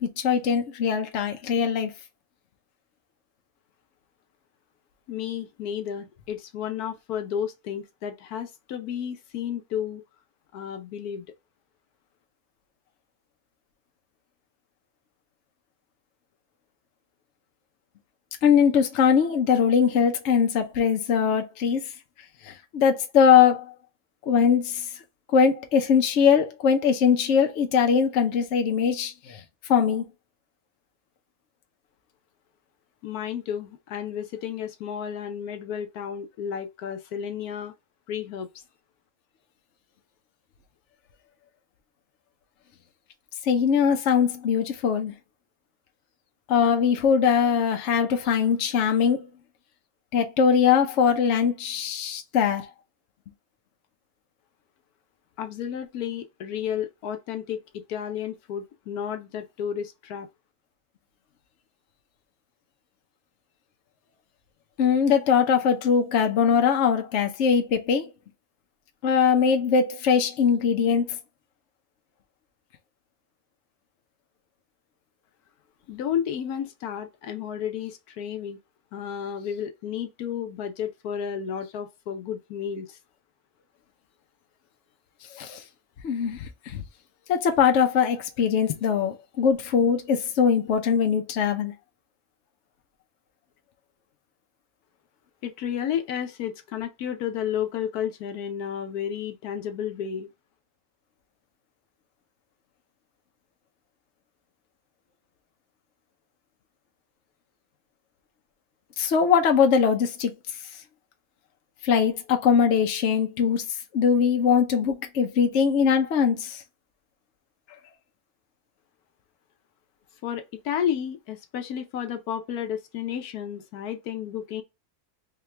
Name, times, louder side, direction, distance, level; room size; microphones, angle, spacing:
voice 1, 0.0-1.9 18.4-21.8 22.4-23.7 24.3-24.9 25.3-29.4 29.7-30.0 43.4-45.1 46.5-49.3 50.1-52.7 64.8-68.1 69.0-71.2 85.3-85.6 86.0-86.8 87.3-91.7 109.0-110.3 111.8-113.7 113.9-116.6, left 7 dB, 60° left, 0.9 m, -21 dB
voice 2, 5.1-10.0 10.5-11.3 33.0-37.7 38.1-38.5 55.4-60.3 75.9-78.6 78.9-83.0 95.4-100.3 120.2-124.6, left 9 dB, 80° left, 1.1 m, -32 dB
3.5 x 2.9 x 3.2 m
omnidirectional pair, 1.6 m